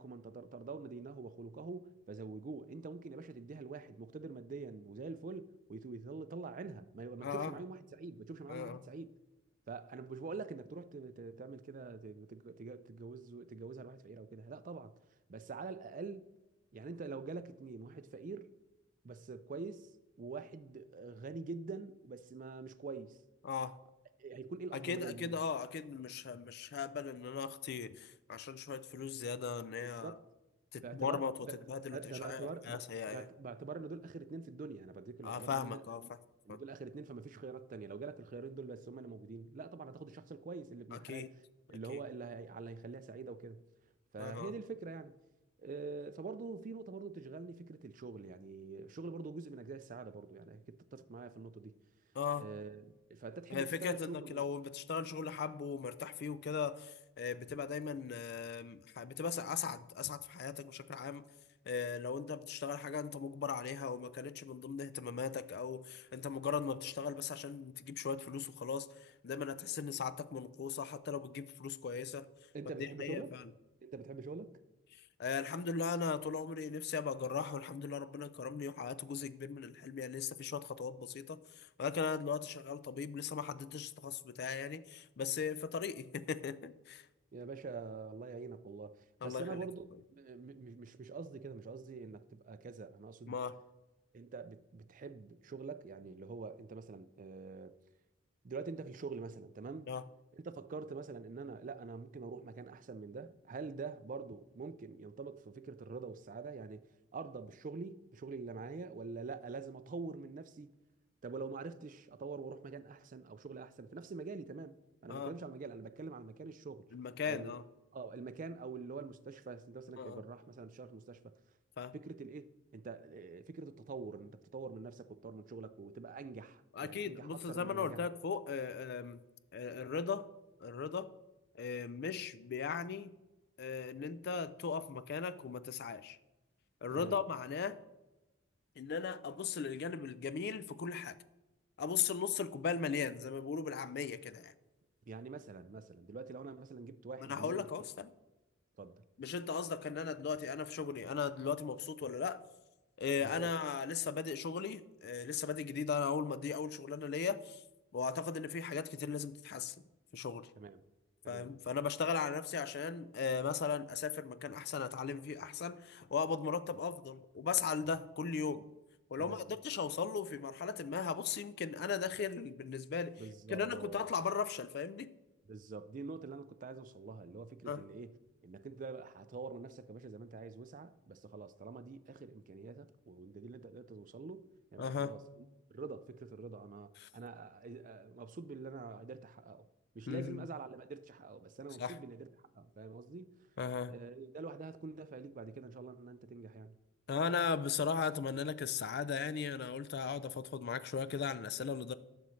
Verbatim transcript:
من ترضون دينه وخلقه فزوجوه. انت ممكن يا باشا تديها لواحد مقتدر ماديا وزي الفل ويطلع عينها، ما ما تشوفش معاهم اه واحد سعيد، ما تشوفش معاهم واحد اه سعيد. فانا مش بقول لك انك تروح ت- ت- تعمل كده، تج- تج- تتجوز تتجوزها لواحد فقير او كده، لا طبعا. بس على الاقل يعني انت لو جالك اتنين، واحد فقير بس كويس وواحد غني جدا بس ما مش كويس، اه هيكون ايه اكيد الافضليه اكيد، بالنسبه اه لك؟ اكيد مش ه- مش هقبل ان انا اختي عشان شويه فلوس زياده ان هي بالظبط. باعتبار تتمرمط ب- وتتبهدل ده, ده وتعيش حياه باعتبار حياة ب- سيئه باعت- يعني. باعتبار ان دول اخر اتنين في الدنيا، انا بديك اه الاعتبار ان هم فاهمك، اه فاهم ان دول فاهم. اخر اتنين، فما فيش خيارات تانية. لو جالك الخيارين دول بس هم اللي موجودين، لا طبعا هتاخد الشخص الكويس اللي ابن الحلال، اكيد اللي هو اكيد. اللي هي... اللي هيخليها سعيده وكده. فهي دي اه الفكره يعني. آه، فبرضه في نقطه برضه بتشغلني، فكره الشغل. يعني الشغل برضه جزء من اجزاء السعاده برضه، يعني اكيد تتفق معايا في النقطه دي. اه آه، فانت تحب هي تشتغل فكرة انك شغل. لو بتشتغل شغل حب ومرتاح فيه وكده، آه، بتبقى دايما، آه، ح- بتبقى س- اسعد اسعد في حياتك بشكل عام. آه، لو انت بتشتغل حاجة انت مجبر عليها وما كانتش من ضمن اهتماماتك، او انت مجرد ما بتشتغل بس عشان تجيب شوية فلوس وخلاص، دايما هتحس ان سعادتك منقوصة حتى لو بتجيب فلوس كويسة. انت فدي بتحب حقيقة شغلك؟ فعلا. انت بتحب شغلك؟ آه الحمد لله، انا طول عمري نفسي ابقى جراح، والحمد لله ربنا كرمني وحققت جزء كبير من الحلم يعني. لسه في شويه خطوات بسيطه، ولكن انا دلوقتي شغال طبيب، لسه ما حددتش التخصص بتاعي يعني، بس في طريقي. يا باشا الله يعينك والله. الله بس انا يخليك برضو والله. م- م- مش مش قصدي كده، مش قصدي انك تبقى كذا، انا اقصد ما انت بت- بتحب شغلك، يعني اللي هو انت مثلا آه، دلوقتي انت في الشغل مثلا تمام، اه انت فكرت مثلا ان انا لا انا ممكن اروح مكان احسن من ده؟ هل ده برضو ممكن ينطبق في فكرة الرضا والسعادة؟ يعني ارضى بالشغلي بشغلي اللي معايا، ولا لا لازم اطور من نفسي؟ طب ولو ما عرفتش اطور واروح مكان احسن او شغل احسن في نفس مجالي تمام، انا ما بتكلمش اه عن المجال، انا بتكلم عن مكان الشغل المكان او اه اه المكان او اللي هو المستشفى، انت مثلا اه اه كجراح مثلا تشتغل في مستشفى. فاهم. فكره الايه انت آه، فكره التطور، ان انت تطور من نفسك وتطور من شغلك وتبقى انجح، يعني اكيد انجح بص، اكتر زي ما من انا قلت لك نجاحك. فوق، آه، آم، آه، الرضا الرضا آه، مش بيعني آه، ان انت تقف مكانك وما تسعاش. الرضا تمام. معناه ان انا ابص للجانب الجميل في كل حاجه، ابص لنص الكوبايه المليان زي ما بيقولوا بالعاميه كده يعني. يعني مثلا مثلا دلوقتي لو انا مثلا جبت ما واحد انا هقول لك اهو، زميلي. استنى. اتفضل. مش انت قصدك ان انا دلوقتي انا في شغلي انا دلوقتي مبسوط ولا لا؟ إيه، بالظبط. انا لسه بادئ شغلي، إيه، لسه بادئ جديد، انا اول ما دي اول شغلانه ليا، واعتقد ان في حاجات كتير لازم تتحسن في شغلي. تمام. فاهم. تمام. فانا بشتغل على نفسي عشان آه، مثلا اسافر مكان احسن، اتعلم فيه احسن، واقبض مرتب افضل، وبسعى لده كل يوم. ولو ما بالظبط. قدرتش اوصل له في مرحله ما، هبص يمكن انا داخل بالنسبه لي، يمكن انا كنت هطلع بالظبط. بره افشل، فاهمني؟ بالظبط، دي النقطة اللي أنا كنت عايز أوصل لها، اللي هو فكرة ها. الإيه، إنك أنت هتطور من نفسك يا باشا زي ما أنت عايز وسع، بس خلاص طالما دي آخر إمكانياتك وأنت دي اللي أنت قدرت توصل له يا باشا خلاص. اها. الرضا، فكرة الرضا، أنا أنا مبسوط باللي أنا قدرت أحققه، مش لازم مم. أزعل على اللي ما قدرتش أحققه، بس أنا مبسوط صح. باللي قدرت أحققه، فاهم قصدي؟ اها. آه، ده لوحدها هتكون دافع ليك بعد كده إن شاء الله إن أنت تنجح يعني. انا بصراحه اتمنى لك السعاده يعني. انا قلت هقعد افضفض معاك شويه كده عن الاسئله اللي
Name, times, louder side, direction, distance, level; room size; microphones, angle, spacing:
voice 1, 0.0-9.1 9.7-14.9 15.3-16.3 16.7-18.5 19.0-19.9 20.2-23.2 24.2-25.3 29.8-30.2 30.8-31.6 31.9-36.1 36.5-41.4 41.7-43.6 44.1-45.2 45.6-51.7 52.4-54.4 72.5-73.3 73.8-74.6 87.3-89.8 90.1-93.4 94.1-97.8 98.4-99.9 100.3-106.8 107.1-110.7 111.2-116.9 117.2-117.5 117.9-121.3 121.9-122.5 122.7-128.1 136.9-137.2 145.1-147.7 148.8-149.0 153.2-153.5 160.6-160.8 161.2-161.5 169.2-169.5 173.2-174.0 175.5-178.1 178.4-184.5 184.7-185.5 185.7-189.7 189.9-192.3 192.5-193.3 193.9-196.8, right 4 dB, 40° right, 0.4 m, -46 dB
voice 2, 7.2-7.5 8.5-8.8 23.4-23.8 24.7-30.2 30.7-31.3 31.7-33.2 35.2-36.0 36.5-36.6 40.9-41.3 41.9-42.0 44.2-44.5 52.2-52.5 53.5-61.2 61.7-72.3 72.8-73.5 74.9-87.1 89.2-89.4 93.3-93.5 99.9-100.0 115.1-115.3 116.9-117.6 120.0-120.2 121.8-121.9 126.7-129.2 129.5-130.3 130.6-131.1 131.5-133.1 133.6-136.2 136.8-137.8 138.8-141.2 141.8-144.5 147.3-148.1 149.2-152.4 153.0-157.6 157.9-159.7 160.1-160.5 161.3-168.6 169.1-173.2 173.5-175.1 177.7-177.8 184.8-185.1 187.0-187.1 190.1-190.4 191.8-192.0 193.6-193.9 197.1-201.9, left 6 dB, 55° left, 0.4 m, -38 dB
11.5 x 7.0 x 3.1 m
head